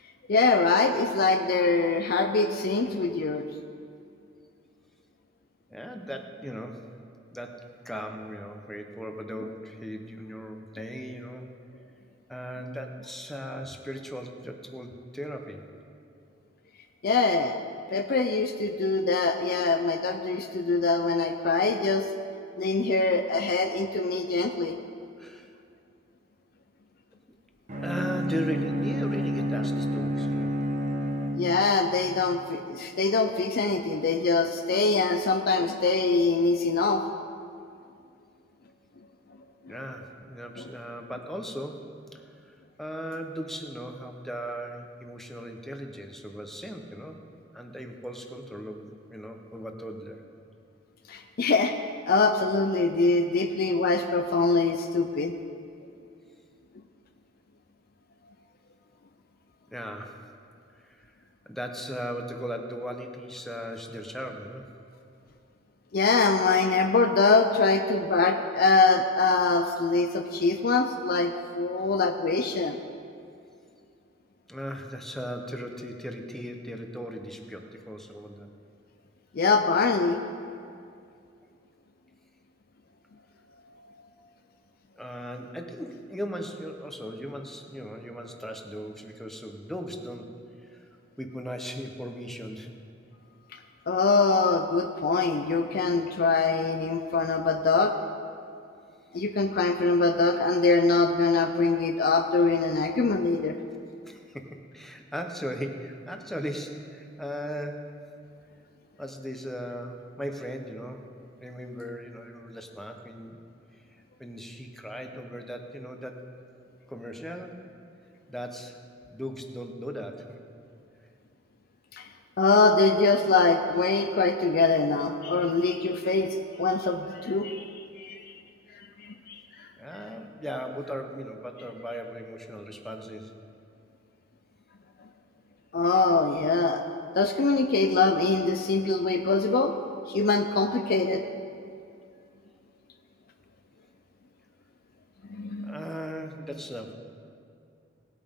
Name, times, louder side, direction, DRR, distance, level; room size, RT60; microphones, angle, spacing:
voice 1, 0.3-3.4 17.0-17.6 17.9-22.1 22.6-24.8 31.3-37.0 39.7-39.8 51.1-55.4 65.9-72.8 79.3-80.2 83.7-84.0 93.9-97.9 99.1-103.6 121.9-122.1 122.4-128.3 129.0-129.7 135.7-136.8 137.1-139.7 140.1-141.2 145.3-145.8, left 3 dB, 55° left, 6 dB, 0.5 m, -24 dB
voice 2, 5.7-6.9 7.3-11.5 12.3-15.7 25.2-25.5 27.8-30.6 39.7-42.2 42.5-47.2 47.5-50.2 59.7-60.2 60.8-61.0 61.5-64.7 74.5-78.5 85.0-90.3 90.7-90.8 91.2-92.7 104.1-108.0 109.0-111.1 111.4-113.4 114.2-116.2 116.9-117.6 118.3-118.8 119.1-120.4 129.8-133.3 145.6-147.0, equal, ahead, 3 dB, 0.9 m, -37 dB
Bowed string instrument, 27.7-31.9, equal, 40° right, 1.0 m, -29 dB
18.5 x 8.9 x 3.7 m, 2.4 s
head